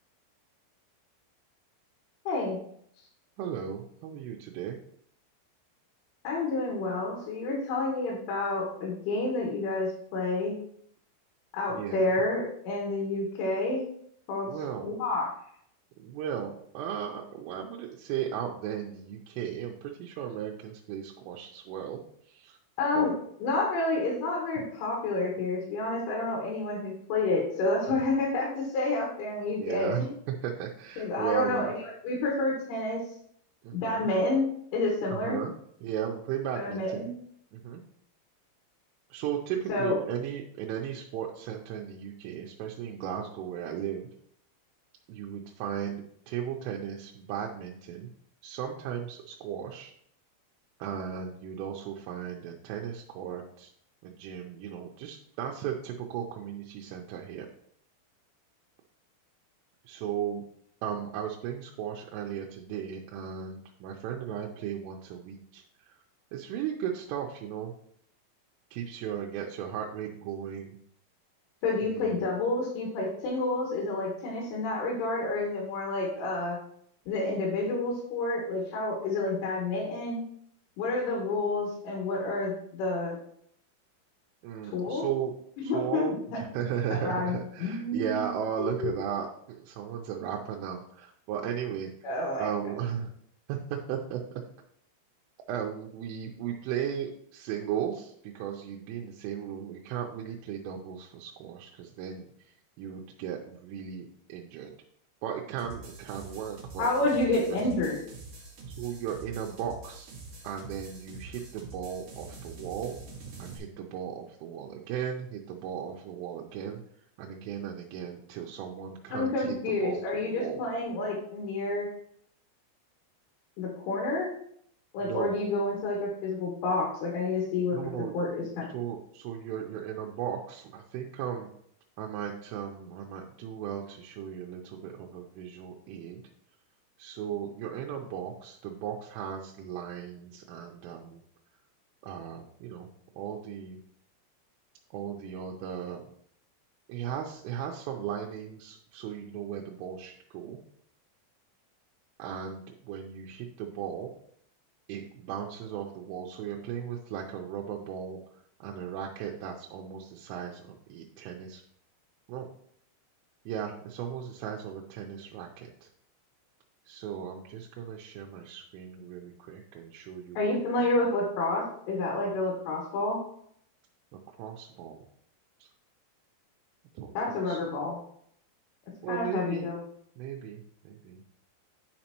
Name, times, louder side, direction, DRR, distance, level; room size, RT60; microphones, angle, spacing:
voice 1, 2.3-2.6 6.3-10.6 11.5-13.8 14.3-14.5 14.8-15.3 22.8-23.1 23.4-30.1 31.0-31.8 32.0-33.0 33.7-34.5 34.7-35.4 36.6-37.1 39.7-40.0 71.6-76.6 77.1-80.2 80.8-83.2 84.7-85.0 85.6-86.1 87.0-88.3 88.7-89.0 92.0-92.5 106.8-108.0 119.1-121.9 123.6-124.3 124.9-127.8 128.1-128.7 170.4-173.2 177.2-178.0 179.1-179.8, left 2 dB, 80° left, -2 dB, 3.8 m, -29 dB
voice 2, 3.4-4.8 11.7-12.1 14.5-14.9 16.0-22.6 22.9-23.1 29.5-31.7 33.6-34.1 35.1-35.5 35.8-37.2 37.5-37.8 39.1-44.1 45.1-48.1 48.4-49.9 50.8-53.7 54.0-57.5 59.8-60.4 60.8-66.0 66.3-67.7 68.7-70.8 71.8-72.2 84.4-85.3 85.6-93.1 93.5-94.2 95.5-104.7 105.2-107.6 108.7-110.2 110.4-113.0 113.4-116.8 117.2-120.7 125.0-125.4 127.7-128.1 128.4-131.5 132.0-136.2 137.0-141.2 142.0-142.9 143.2-143.8 144.9-146.1 146.9-150.6 152.2-154.1 154.9-158.2 158.6-161.6 162.3-162.5 163.5-165.9 166.9-170.9 174.3-175.0 175.6-175.7 176.9-177.1 177.4-177.8 179.0-179.7 180.2-181.2, right 9 dB, 85° right, 0 dB, 3.2 m, -36 dB
sound 1, 105.6-113.6, right 3 dB, 55° right, 2.0 m, -45 dB
9.5 x 5.3 x 2.9 m, 0.67 s
omnidirectional pair, 5.7 m